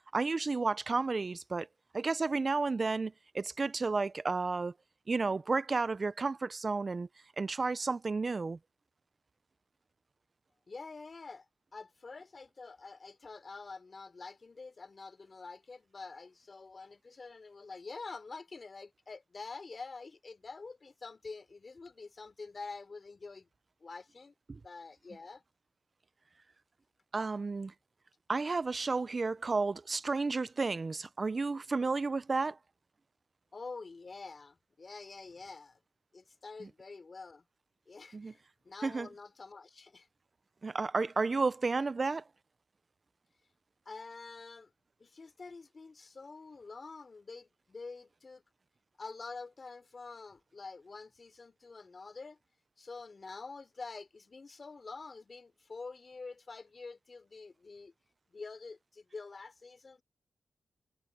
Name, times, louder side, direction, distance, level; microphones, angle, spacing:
voice 1, 0.1-1.7 1.9-4.7 5.1-7.1 7.4-8.6 24.5-24.6 27.1-27.7 28.3-32.6 36.6-36.7 38.1-38.3 38.8-39.1 40.6-42.2, right 3 dB, 40° right, 0.5 m, -32 dB
voice 2, 10.7-11.5 11.7-23.5 23.8-24.3 24.6-25.4 33.5-35.8 36.1-37.4 37.9-38.4 38.6-40.1 43.9-44.7 45.0-48.4 49.0-52.4 52.8-57.9 58.3-60.0, left 4 dB, 45° left, 3.5 m, -47 dB
wide cardioid pair, 100°, 0 cm